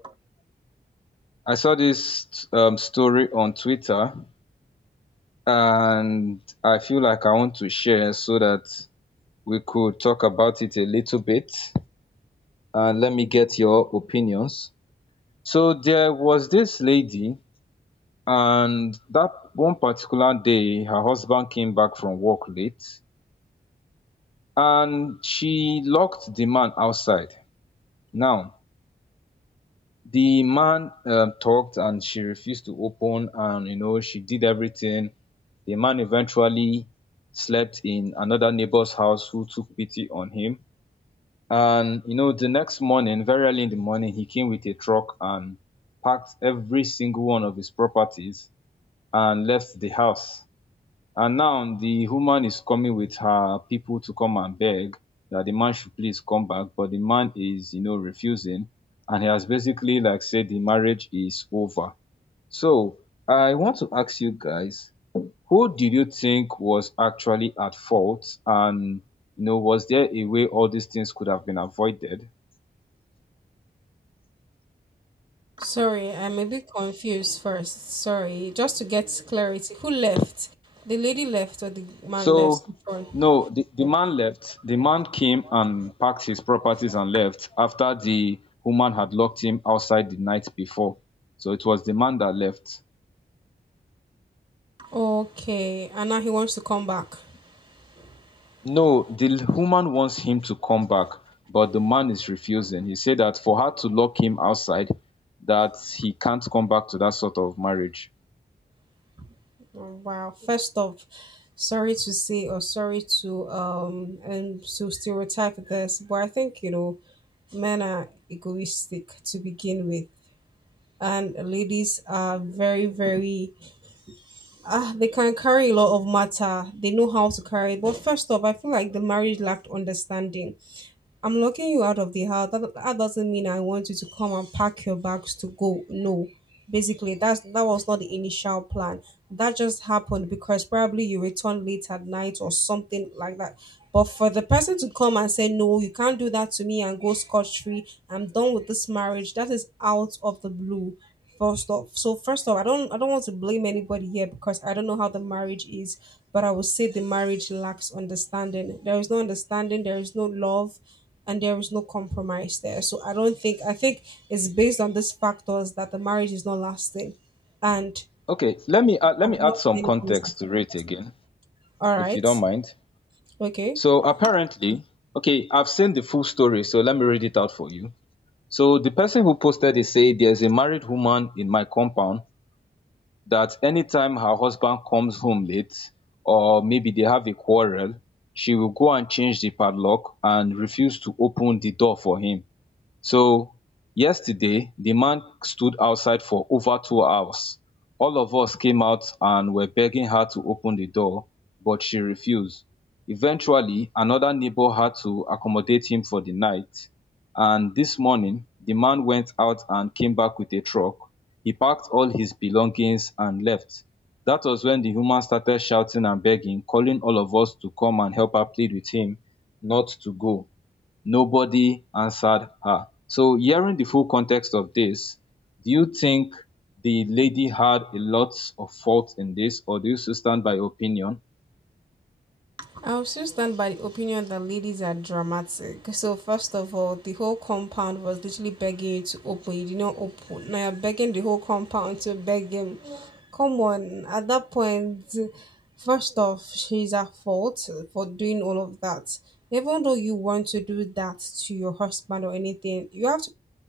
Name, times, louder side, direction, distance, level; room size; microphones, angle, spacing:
voice 1, 1.5-4.2 5.5-8.9 9.5-11.7 12.7-14.7 15.5-17.4 18.3-23.0 24.6-27.3 28.1-28.5 30.1-35.1 35.7-36.8 37.3-40.6 41.5-45.6 46.0-48.5 49.1-50.4 51.2-55.0 55.3-58.7 59.1-61.9 62.5-63.0 63.3-64.9 65.1-69.0 69.4-72.2 80.2-80.3 82.2-82.6 83.1-88.4 88.7-90.9 91.4-92.8 98.6-101.2 101.5-104.9 105.4-108.1 168.3-171.1 172.1-172.7 173.8-174.8 175.2-177.9 178.5-182.2 183.3-185.9 186.3-188.0 188.4-192.4 193.0-193.5 194.0-197.5 198.0-201.2 201.7-202.6 203.1-206.9 207.3-210.9 211.5-213.8 214.3-219.2 219.6-220.4 221.1-225.1 225.7-226.4 226.8-231.2, left 4 dB, 35° left, 0.3 m, -22 dB
voice 2, 75.6-80.2 80.8-82.5 82.9-83.2 94.8-97.3 98.0-98.1 109.7-116.9 117.5-118.0 118.3-120.0 121.0-123.7 124.6-130.9 131.2-136.3 136.7-139.0 139.3-150.9 151.4-155.9 156.3-160.7 161.3-167.1 167.6-168.0 169.2-170.2 171.8-172.2 173.4-173.8 232.6-245.5 245.8-249.2 249.5-253.3, right 2 dB, 30° right, 1.7 m, -26 dB
7.9 x 4.1 x 2.8 m
cardioid pair, 45°, 17 cm